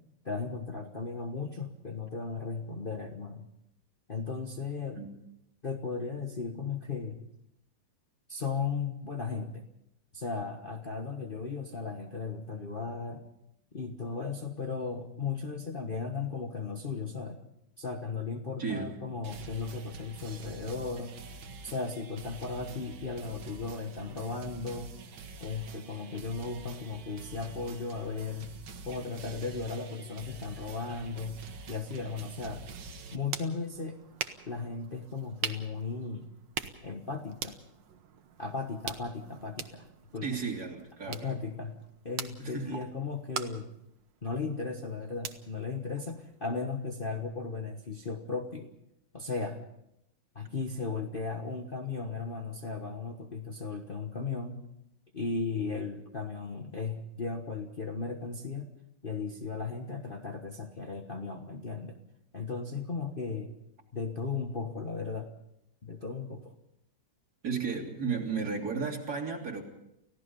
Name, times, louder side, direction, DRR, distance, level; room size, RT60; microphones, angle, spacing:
voice 1, 0.2-3.5 4.1-5.0 5.6-7.2 8.3-9.6 10.1-13.3 13.7-17.4 17.8-21.2 21.6-24.9 25.4-28.5 28.8-32.6 33.1-34.0 34.5-36.3 36.8-37.6 38.4-39.9 40.1-40.3 41.1-41.8 42.0-43.7 44.2-48.7 49.1-49.6 50.3-54.6 55.1-58.7 59.0-62.0 62.3-63.5 63.9-65.3 65.8-66.5, left 4 dB, 30° left, 2 dB, 1.4 m, -36 dB
voice 2, 18.6-18.9 40.2-41.4 42.4-42.8 67.4-69.6, right 5 dB, 50° right, 0 dB, 3.9 m, -34 dB
sound 1, 19.2-33.2, right 4 dB, 85° right, 2.1 m, -47 dB
sound 2, 32.9-46.6, right 7 dB, 70° right, 1.8 m, -43 dB
30.0 x 16.0 x 5.5 m, 0.80 s
omnidirectional pair, 2.1 m